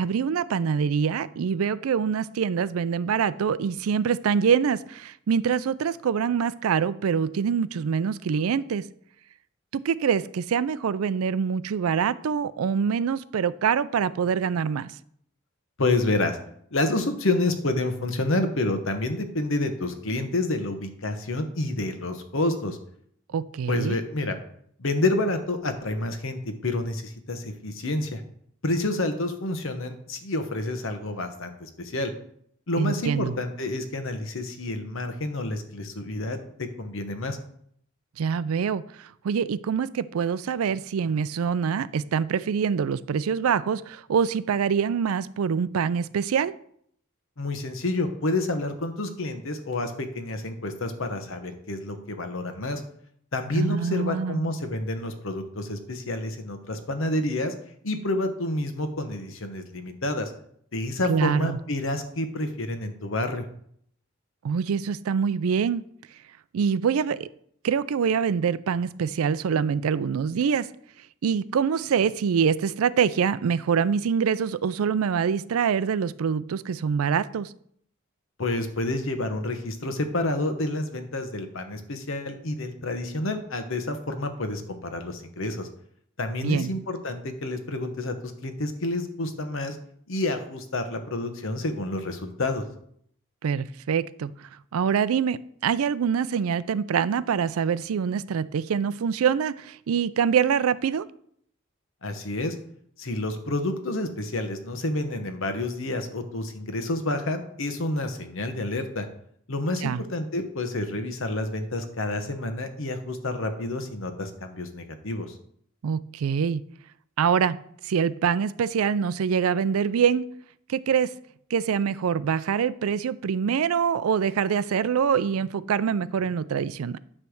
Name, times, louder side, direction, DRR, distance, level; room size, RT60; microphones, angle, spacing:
voice 1, 0.0-8.9 9.8-14.9 23.3-24.0 32.8-33.4 38.2-46.5 53.5-54.5 61.1-61.6 64.4-65.8 66.5-67.3 67.6-70.7 71.2-77.5 86.4-86.8 93.4-101.1 109.8-110.0 115.8-116.6 117.2-117.6 117.8-120.3 120.7-121.1 121.5-127.0, right 7 dB, 85° right, 17 dB, 0.4 m, -25 dB
voice 2, 15.8-16.4 16.7-22.8 23.7-24.4 24.8-28.2 28.6-32.1 32.7-37.4 47.4-52.8 53.3-57.5 57.8-60.3 60.7-63.4 78.4-85.7 86.2-89.8 90.1-92.6 102.0-102.5 103.0-109.1 109.5-115.3, left 2 dB, 65° left, 8 dB, 1.0 m, -29 dB
9.8 x 3.3 x 6.3 m, 0.66 s
head